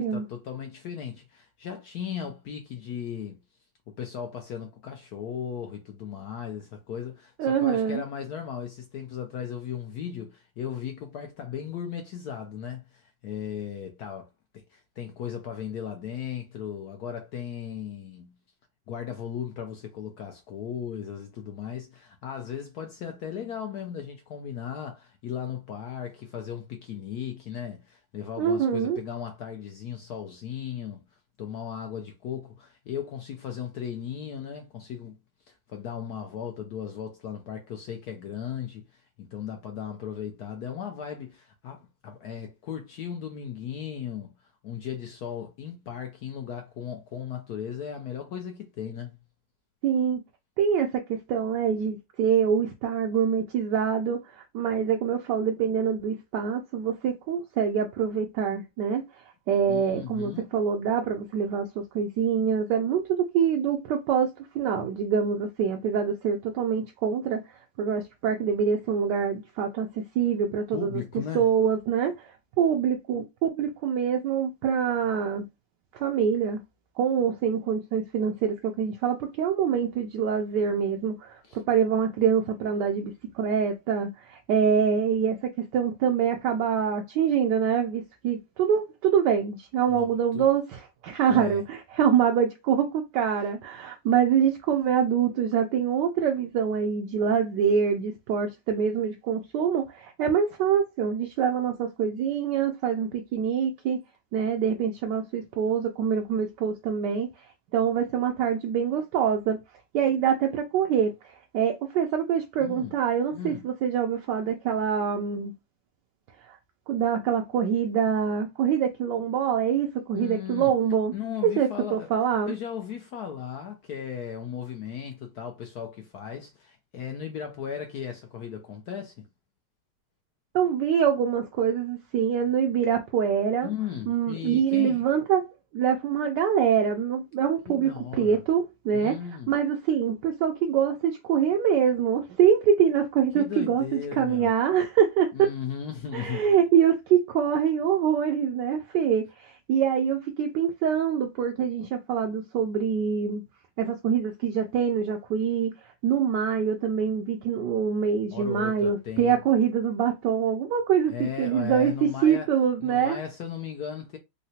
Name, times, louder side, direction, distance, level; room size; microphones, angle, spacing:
voice 1, 0.0-3.4 3.9-14.3 14.5-18.3 18.9-31.0 31.4-35.2 35.5-44.3 44.6-49.2 59.7-60.5 70.7-71.5 81.4-81.6 89.9-90.5 91.3-91.6 112.6-112.9 113.3-113.7 120.1-120.7 121.1-122.1 122.5-129.3 133.6-135.0 137.7-138.4 138.9-139.5 143.3-144.5 145.3-146.4 158.3-159.4 161.1-162.5 162.8-164.2, left 8 dB, 75° left, 0.8 m, -36 dB
voice 2, 7.4-8.0 28.4-29.0 49.8-50.2 50.6-54.2 54.5-59.0 59.5-64.3 64.5-67.4 67.8-71.0 71.3-72.3 72.6-75.4 75.9-76.6 77.0-81.4 81.7-104.0 104.3-107.3 107.7-109.6 109.9-111.1 111.5-115.5 116.5-116.6 116.9-121.1 121.4-122.5 130.5-133.7 134.1-135.5 135.7-139.2 139.5-145.3 146.1-153.4 153.8-155.7 156.0-163.2, right 7 dB, 75° right, 1.0 m, -25 dB
3.7 x 2.1 x 2.7 m
omnidirectional pair, 2.3 m